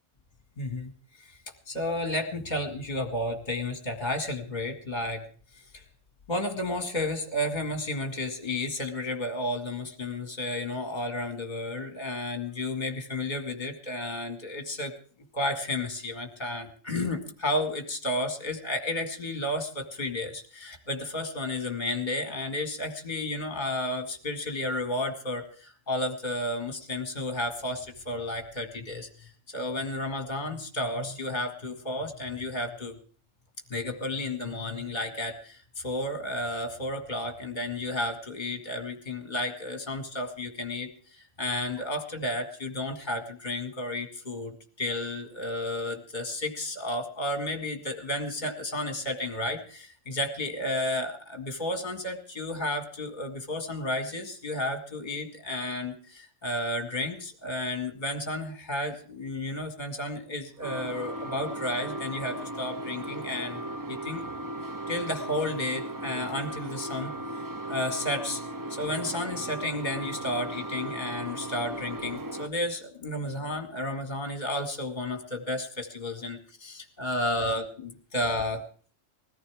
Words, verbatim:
hmm So let me tell you about the events that I celebrate. Like one of the most famous, uh, famous events is Eid, celebrated by all the Muslims, uh, you know, all around the world, and you may be familiar with it. And it's a quite famous event. And how it starts is uh, it actually lasts for three days. But the first one is a main day, and it's actually you know uh, spiritually a reward for all of the Muslims who have fasted for like thirty days. So when Ramadan starts, you have to fast and you have to wake up early in the morning like at four uh, four o'clock, and then you have to eat everything like uh, some stuff you can eat, and after that you don't have to drink or eat food till uh, the sixth of, or maybe the, when the sun sun is setting, right? Exactly, uh, before sunset you have to uh, before sun rises you have to eat and uh, drinks, and when sun has you know when sun is uh, about to rise, then you have to stop drinking and eating till the whole day, uh, until the sun uh, sets. So when sun is setting, then you start eating and start drinking. So there's Ramadan. Ramadan is also one of the best festivals in uh, the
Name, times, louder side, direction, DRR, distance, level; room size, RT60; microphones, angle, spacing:
voice 1, 0.6-0.9 1.2-1.3 1.7-5.2 5.7-5.8 6.3-14.9 15.3-32.9 33.7-63.6 63.9-64.2 64.9-67.1 67.7-68.4 68.7-78.6, left 1 dB, 35° left, 6 dB, 2.1 m, -32 dB
sound 1, 60.6-72.5, right 1 dB, 25° right, 0.4 m, -37 dB
20.5 x 14.0 x 3.6 m, 0.43 s
omnidirectional pair, 1.4 m